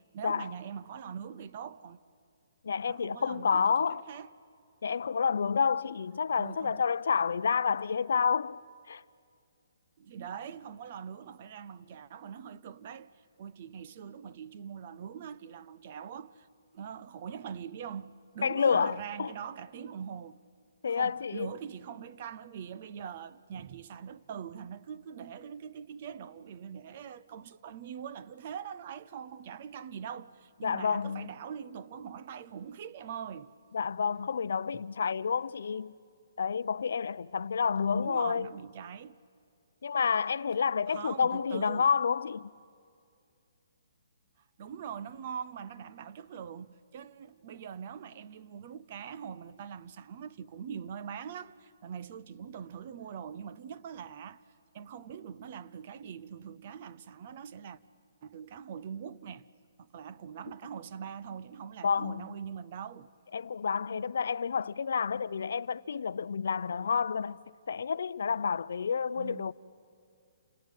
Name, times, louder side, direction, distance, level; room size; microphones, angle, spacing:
voice 1, 0.1-2.0 2.9-4.3 6.4-6.8 10.0-13.1 13.4-16.5 16.7-20.4 20.9-33.5 37.9-39.2 40.9-41.9 44.6-54.4 54.7-57.8 58.2-59.4 59.8-63.1 69.2-69.5, right 8 dB, 35° right, 0.6 m, -43 dB
voice 2, 2.6-4.0 4.8-8.6 8.9-9.0 18.4-19.3 20.8-21.5 30.6-31.3 33.7-35.9 36.4-38.5 39.8-42.5 61.8-62.2 63.3-67.4 67.7-69.5, left 6 dB, 75° left, 0.5 m, -29 dB
28.0 x 19.0 x 9.0 m
hypercardioid pair, 170°, 0 cm